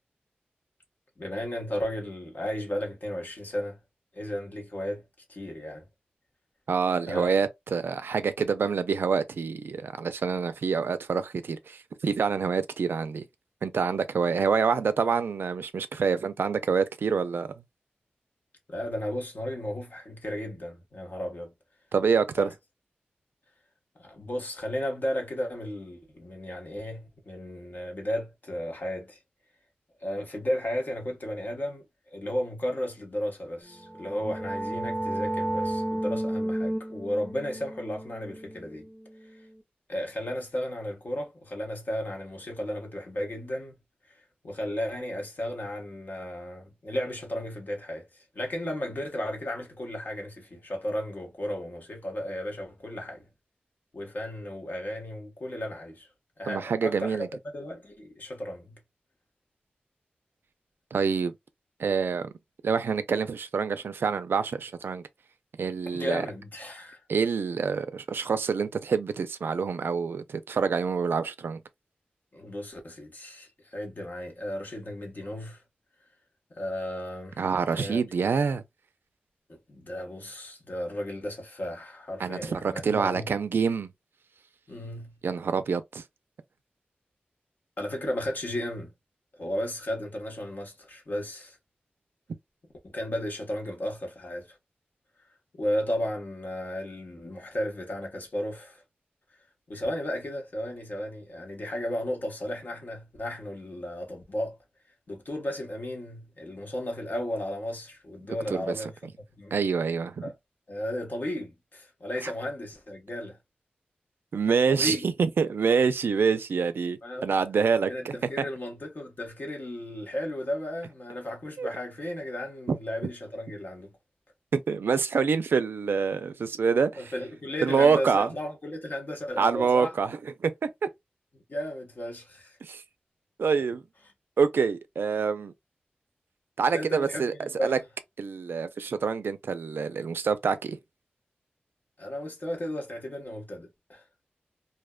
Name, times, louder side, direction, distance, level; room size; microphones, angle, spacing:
voice 1, 1.2-3.8 4.1-5.0 5.3-5.9 7.1-7.4 18.7-21.5 22.4-22.5 24.0-29.2 30.0-38.9 39.9-43.7 44.1-44.2 44.4-53.3 53.9-56.1 56.4-57.3 57.5-58.8 65.9-67.0 72.3-75.6 76.5-77.4 77.7-78.0 79.5-83.3 84.7-85.1 87.8-88.9 89.4-91.6 92.9-94.6 95.6-98.8 99.7-104.6 105.1-108.9 109.4-109.6 110.2-110.3 110.7-113.4 114.7-115.0 117.0-117.3 117.9-123.9 126.9-129.9 131.5-132.6 136.7-137.8 142.0-144.0, left 1 dB, 55° left, 1.1 m, -34 dB
voice 2, 6.7-13.2 13.6-17.5 21.9-22.5 56.5-57.3 60.9-61.3 61.8-62.3 62.6-65.0 65.6-66.3 67.1-71.6 77.4-78.6 82.2-83.9 85.2-86.0 108.5-108.8 109.5-110.3 112.2-112.3 114.3-118.2 121.6-121.7 122.7-122.8 124.5-127.1 127.6-128.3 129.4-130.9 132.6-132.8 133.4-133.8 134.4-135.5 136.6-137.3 137.6-137.8 138.2-140.8, right 5 dB, 80° right, 0.3 m, -26 dB
sound 1, 33.7-39.3, right 1 dB, 10° right, 0.5 m, -32 dB
2.6 x 2.1 x 2.2 m
cardioid pair, 60°, 4 cm